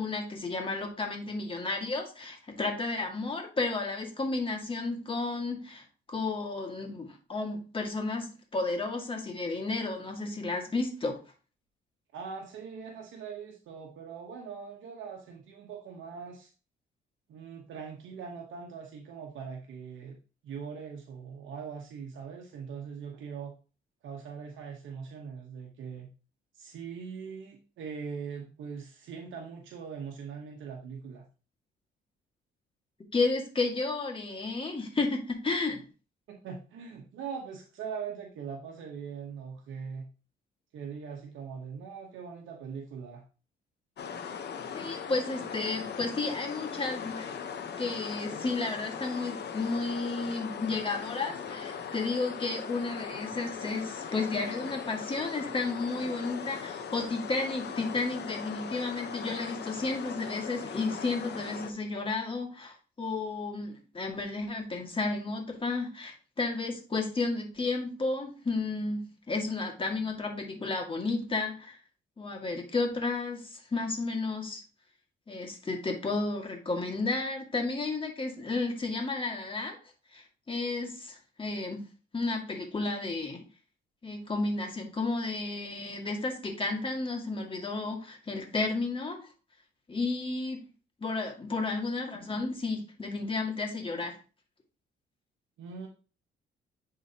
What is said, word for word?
una que se llama Locamente Millonarios. Trata de amor, pero a la vez combinación con, con hom- personas poderosas y de dinero. No sé si la has visto. Ah, sí, esa sí la he visto, pero bueno, yo la sentí un poco más mm, tranquila, no tanto así como para que llores o algo así, ¿sabes? Entonces yo quiero causar esas emociones de que sí, eh, pues sienta mucho emocionalmente la película. ¿Quieres que llore? ¿Eh? No, pues solamente que la pase bien o que, que diga así como de, no, qué bonita película. Sí, pues este, pues sí, hay muchas que sí, la verdad están muy, muy llegadoras. Te digo que una de esas es pues Diario de una Pasión, está muy bonita. O Titanic, Titanic definitivamente yo la he visto cientos de veces y cientos de veces he llorado. O, a ver, déjame pensar en otra. Tal vez Cuestión de Tiempo, mm, es una, también otra película bonita. O a ver, ¿qué otras más o menos este te puedo recomendar? También hay una que es- eh, se llama La La Land. Es eh, una película de eh, combinación como de, de estas que cantan, no se me olvidó el término. Y por, por alguna razón, sí, definitivamente hace llorar.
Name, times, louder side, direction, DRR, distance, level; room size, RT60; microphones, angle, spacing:
voice 1, 0.0-11.1 33.1-35.8 44.7-47.3 47.8-71.8 72.2-74.6 75.3-79.8 80.1-81.8 82.1-83.5 84.0-89.3 89.9-90.6 91.0-94.1, left 3 dB, 25° left, 1 dB, 2.1 m, -32 dB
voice 2, 12.1-16.5 17.3-20.2 20.4-23.5 24.0-26.1 26.5-31.2 36.3-40.1 40.7-43.2 95.6-95.9, right 6 dB, 75° right, 1 dB, 1.1 m, -41 dB
sound 1, 44.0-61.7, left 7 dB, 60° left, 1.0 m, -39 dB
10.0 x 3.9 x 2.9 m, 0.35 s
cardioid pair, 90°, 20 cm